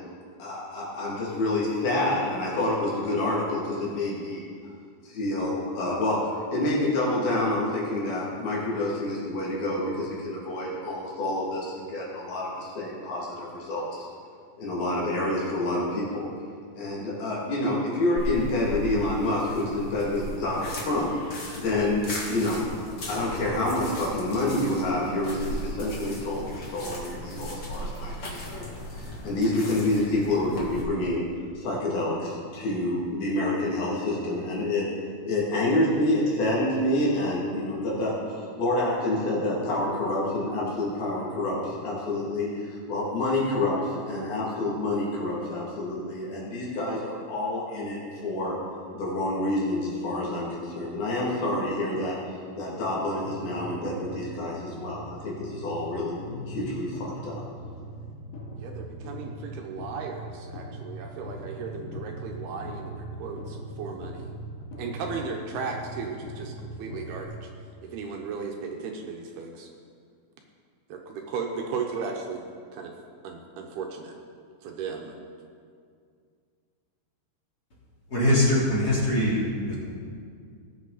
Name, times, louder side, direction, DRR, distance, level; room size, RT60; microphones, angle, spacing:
voice 1, 0.4-4.4 5.0-14.1 14.6-16.3 16.7-21.1 21.6-22.0 22.3-22.6 23.0-28.7 28.9-31.2 31.6-34.9 35.2-48.5 48.9-52.2 52.6-56.2 56.5-57.4, left 1 dB, 65° left, -5 dB, 4.1 m, -28 dB
sound 1, 18.2-30.8, left 1 dB, 45° left, 1.5 m, -37 dB
sound 2, 53.3-67.3, right 1 dB, 85° left, 4.3 m, -40 dB
voice 2, 58.6-64.3 64.8-67.5 67.8-69.7 70.9-72.4 72.7-72.9 73.2-74.2 74.6-75.1, right 5 dB, 75° right, 2 dB, 2.7 m, -36 dB
voice 3, 78.1-79.7, left 1 dB, 25° left, -7 dB, 3.0 m, -22 dB
18.5 x 8.1 x 4.0 m, 2.2 s
omnidirectional pair, 4.9 m